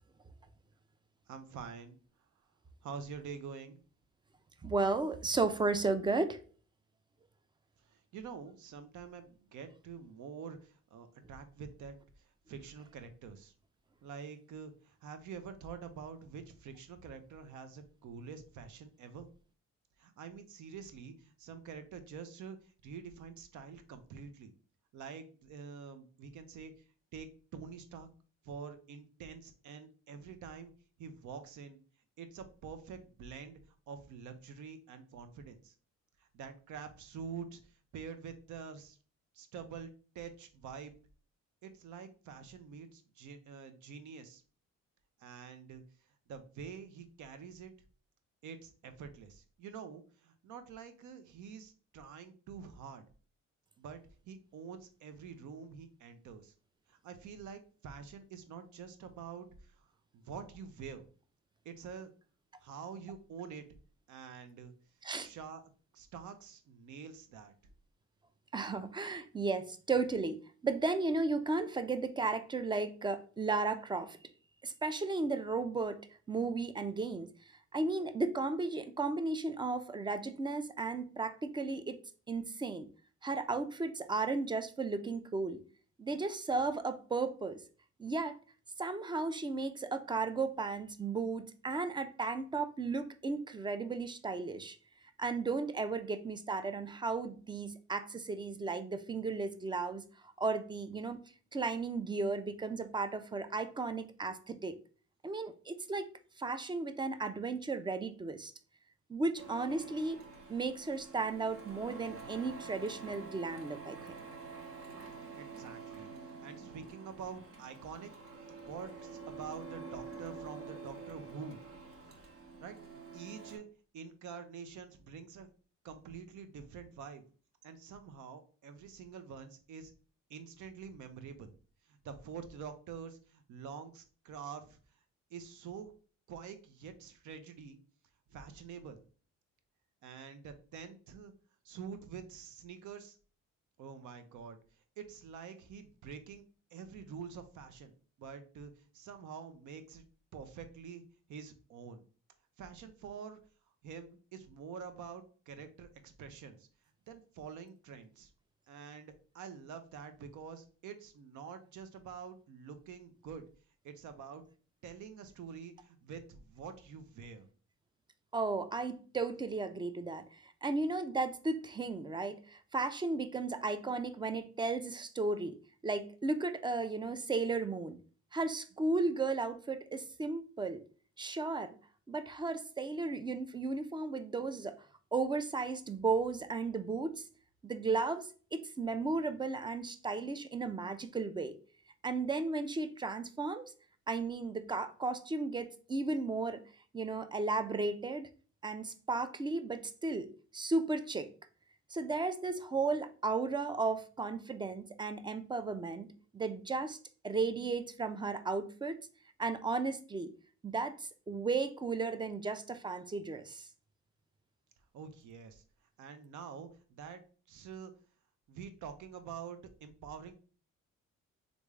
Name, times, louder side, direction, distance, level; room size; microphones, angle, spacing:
voice 1, 1.3-2.0 2.8-3.8 7.9-12.0 12.5-13.5 14.0-19.3 20.0-22.6 22.8-24.5 24.9-26.7 27.1-28.1 28.4-30.7 31.0-31.8 32.2-33.6 33.9-35.7 36.2-37.6 37.9-39.0 39.3-40.9 41.6-44.4 45.2-45.8 46.3-47.7 48.4-53.1 53.8-54.0 54.2-56.5 56.9-59.9 60.1-61.0 61.6-62.1 62.6-63.6 64.1-64.7 65.1-65.6 65.9-67.5 115.3-118.1 118.6-121.6 122.6-122.8 123.1-123.7 123.9-125.5 125.8-127.2 127.6-129.9 130.3-131.5 131.9-134.8 135.3-135.9 136.3-137.8 138.3-139.0 140.0-141.3 141.6-143.2 143.8-144.6 145.0-146.4 146.7-150.0 150.3-151.0 151.3-152.0 152.6-153.4 153.8-156.7 157.1-158.3 158.7-163.4 163.8-164.4 164.8-167.5 214.9-215.6 216.0-217.2 217.5-217.9 218.5-220.3, right 6 dB, 75° right, 0.7 m, -47 dB
voice 2, 4.6-6.4 65.0-65.3 68.5-74.2 74.6-76.0 76.3-77.3 77.7-82.0 82.3-82.9 83.2-85.6 86.0-87.6 88.0-88.4 88.8-94.8 95.2-101.2 101.5-104.8 105.2-106.1 106.4-108.5 109.1-110.2 110.5-114.0 168.3-175.6 175.8-178.0 178.3-180.8 181.2-181.8 182.1-184.8 185.1-187.2 187.6-191.5 192.0-193.6 194.1-196.6 196.9-198.3 198.6-201.3 201.9-207.0 207.2-209.0 209.4-210.3 210.6-213.7, right 3 dB, 15° right, 0.4 m, -34 dB
Printer, 109.4-123.6, right 4 dB, 50° right, 0.9 m, -48 dB
3.5 x 2.6 x 3.1 m
cardioid pair, 90°, 30 cm